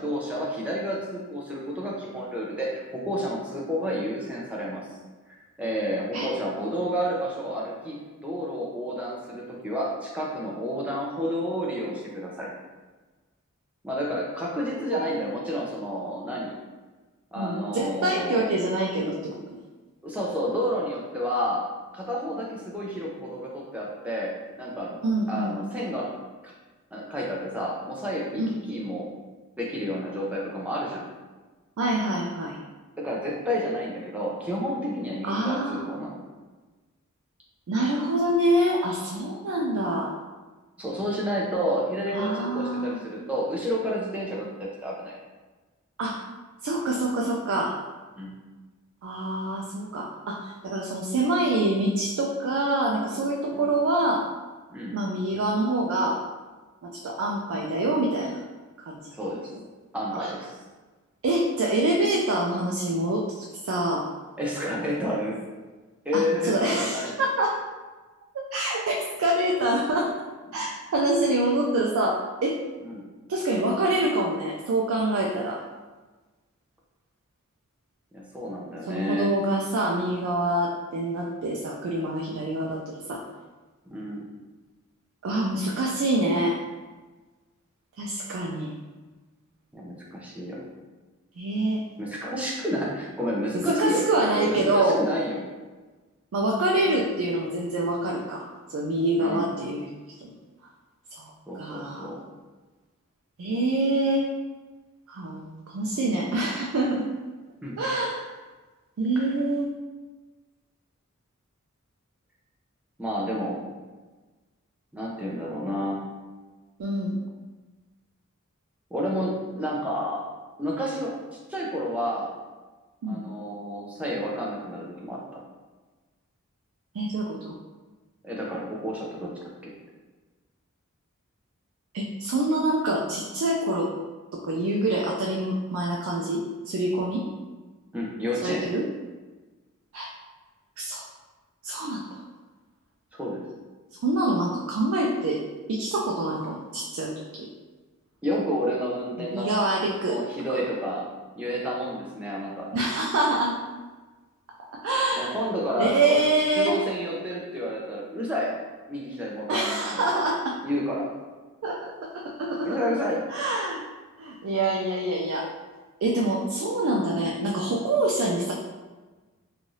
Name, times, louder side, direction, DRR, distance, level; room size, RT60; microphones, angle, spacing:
voice 1, 0.0-4.9 5.6-8.0 8.2-12.5 13.8-16.5 17.3-18.5 20.0-21.6 21.9-25.0 25.3-26.1 26.4-26.5 26.9-29.1 29.6-31.1 33.0-36.2 40.8-45.1 48.1-48.4 53.5-53.7 54.7-55.0 59.1-59.4 59.9-60.5 64.4-65.4 66.1-67.2 70.5-70.6 72.8-73.1 78.1-79.3 83.9-84.3 89.7-90.6 92.0-94.0 94.3-95.4 96.8-97.1 99.2-99.5 101.5-102.2 107.6-107.8 109.2-109.3 113.0-113.6 114.9-116.0 118.9-120.2 120.6-121.2 121.5-122.3 123.1-125.2 128.2-129.3 129.6-129.7 137.9-138.7 143.1-143.4 148.2-149.5 150.0-151.0 151.4-152.7 155.2-156.3 156.5-158.5 158.9-160.0 160.6-161.1 162.6-163.2, equal, 5° right, -4 dB, 0.5 m, -30 dB
voice 2, 17.4-19.6 25.0-25.6 28.4-28.6 31.8-32.6 35.2-35.8 37.7-40.1 42.1-43.0 46.0-46.2 46.6-47.8 49.0-54.3 54.9-56.2 56.8-58.4 58.8-59.1 60.1-60.3 61.2-64.1 66.1-67.6 68.5-70.3 70.5-72.6 73.3-75.6 78.9-83.2 85.2-86.6 88.0-88.7 91.4-91.8 93.5-95.1 96.3-99.9 100.2-100.3 101.1-102.1 103.4-104.3 105.1-107.0 107.8-108.3 109.0-109.7 116.8-117.2 123.0-123.2 126.9-127.6 131.9-133.9 134.3-137.2 138.4-138.8 139.9-140.1 140.8-141.1 141.6-142.2 143.9-145.4 145.7-147.5 149.2-150.2 150.5-150.6 152.7-153.6 154.8-155.4 155.8-156.8 159.5-160.6 161.6-162.9 163.3-163.8 164.2-165.5 166.0-168.5, right 1 dB, 65° right, -1 dB, 0.3 m, -26 dB
3.2 x 2.4 x 2.6 m, 1.3 s
head